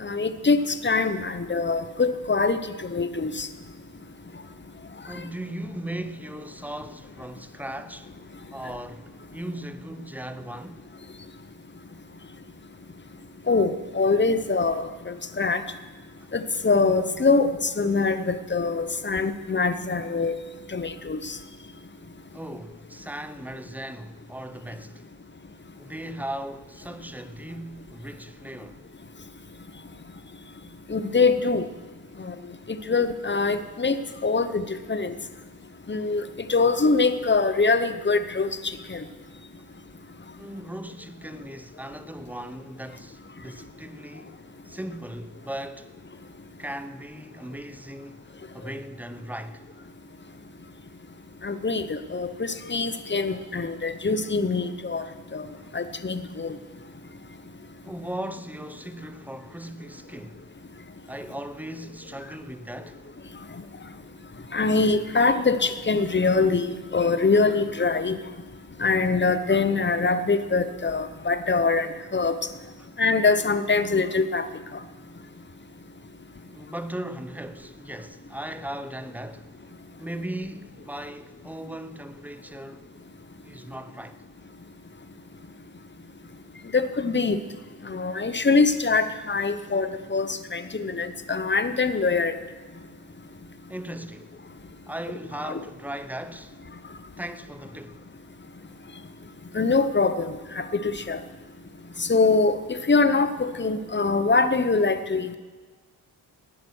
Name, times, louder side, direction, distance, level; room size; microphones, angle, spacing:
voice 1, 0.0-3.5 13.5-15.6 16.3-20.4 20.7-21.4 30.9-31.6 32.2-32.3 32.9-35.1 35.9-36.2 36.5-39.0 51.4-55.1 55.3-55.5 55.7-56.6 64.5-68.2 68.8-71.9 72.1-72.4 73.0-74.4 86.7-87.4 87.9-92.3 95.4-95.6 99.5-101.2 102.0-105.4, left 4 dB, 25° left, 0.9 m, -23 dB
voice 2, 5.0-8.1 8.5-10.8 16.2-16.3 22.3-25.1 25.8-28.8 40.4-45.9 46.6-48.2 48.5-49.6 55.6-55.7 57.8-60.4 61.1-63.0 76.4-79.5 80.0-82.9 83.4-84.2 93.7-94.4 94.9-96.6 97.2-98.0, right 1 dB, 5° right, 0.7 m, -38 dB
18.5 x 9.3 x 6.2 m
wide cardioid pair, 90°, 42 cm